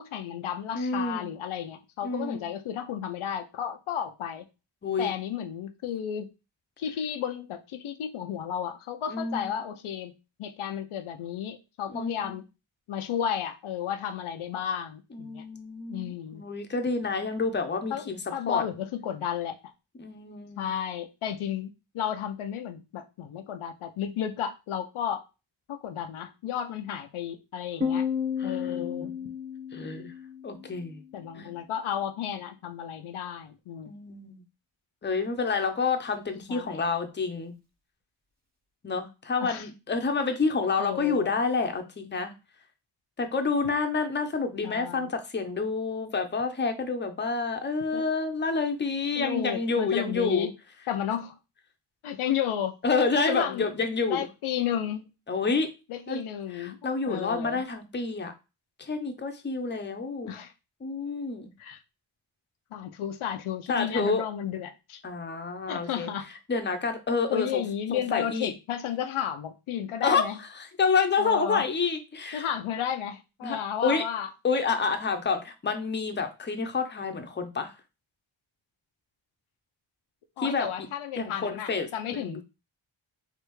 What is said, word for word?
แข่งกันดั้มราอืคามหรืออะไรเงี้ยเขาอืก็ไม่สนใจก็มคือถ้าคุณทำไม่ได้ก็ก็ออกไปอุ้ยแต่อันนี้เหมือนคือพี่ๆบนแบบพี่ๆที่หัวหัวเราอ่ะเขาก็อืเข้าใจว่าโอมเคเหตุการณ์มันเกิดแบบนี้เขาอืก็พยายามมมาช่วยอ่ะเออว่าทำอะไรได้บ้างอือย่างเงี้ยอืมมอุ้ยก็ดีนะยังดูแบบว่ามีถ้าทีมซัพถ้าบอพอร์ตลอื่นก็คือกดดันแหละ อืใช่มแต่จริงเราทำเป็นไม่เหมือนแบบเหมือนไม่กดดันแต่ลึกๆอ่ะเราก็ก็กดดันนะยอดมันหายไปอะไรอย่างเงี้ยเอออืมโอเคแต่บางอันมันก็เอาแพ้นะทำอะไรไม่ได้อืมอืมเอ้ยไม่เป็นไรเราก็ทำเต็มที่ใช่ของเราจริงเนอะถ้ามันเออถ้ามันเป็นที่ของเราเเราก็อยู่ได้ออแหละเอาจริงนะแต่ก็ดูน่าน่าน่าสนุกดีใช่ไหมฟังจากเสียงดูแบบว่าแพ้ก็ดูแบบว่าเออก็ล่าเริงดีสนุกยังยังอยู่มันสนุกดียังอยู่แต่มันต้องยังอยู่เออได้ใช่แบบเพิ่งทยังยังอยู่ำได้ปีหนึ่งโอ้ยได้เราปีหนึ่งเราอยู่เออรอดมาได้ทั้งปีอ่ะแค่นี้ก็ชิลแล้วอืมสาธุสาธุช่วงนี้สาธุ งานทดลองมันเดือด อ่าโอเคเดี๋ยวนะกันเออเออสงโอ้ยอย่างนี้สเรียนไบโองสัยอีก เทคถ้าฉันจะถามบอกฟิล์มก็ได้ไหม กำลังจะเออสงสัยอีกจะถามเธอได้ไหมอ่าอุ๊ยว่าว่าอุ๊ยอ่ะอ่ะถามก่อนมันมีแบบ clinical trial เหมือนคนปะอ๋อที่แบบแต่ว่าถ้ามันเป็นอย่างคนพาร์ทนั้นอ่ะเฟสหนึ่งจะไม่ถึง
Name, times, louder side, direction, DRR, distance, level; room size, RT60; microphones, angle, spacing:
voice 1, 0.0-4.4 5.0-6.3 6.8-10.1 10.4-12.4 12.9-15.4 15.9-16.4 17.9-19.6 20.6-21.7 21.9-25.2 25.7-28.0 28.4-29.1 31.1-33.9 36.5-36.8 39.4-39.7 40.8-41.3 44.6-45.1 47.9-48.0 49.2-50.5 50.9-51.4 52.0-52.7 53.3-53.7 54.1-55.1 55.9-56.8 57.0-57.6 60.3-60.5 61.6-61.8 62.7-65.0 65.7-66.3 67.3-70.4 71.2-71.6 72.3-74.3 80.4-82.4, left 9 dB, 85° left, 7 dB, 0.6 m, -33 dB
voice 2, 0.7-1.3 2.0-2.5 4.8-5.1 9.1-9.5 11.9-12.4 15.1-18.2 18.5-18.6 20.0-20.7 28.4-29.3 29.7-30.1 30.4-31.0 31.3-31.5 33.9-34.4 35.0-37.5 38.8-42.3 43.2-50.5 52.8-54.3 55.3-55.7 56.1-56.2 56.5-58.3 58.8-60.3 60.8-61.5 63.7-64.2 65.0-66.1 66.5-67.6 67.9-68.5 70.0-70.2 70.6-72.5 73.4-73.6 73.8-74.0 74.4-77.7 80.4-80.7 81.2-82.4, left 4 dB, 25° left, 7 dB, 0.6 m, -28 dB
Piano, 27.8-31.2, left 7 dB, 20° right, 1.1 m, -32 dB
3.3 x 2.4 x 3.1 m, 0.28 s
cardioid pair, 60°, 48 cm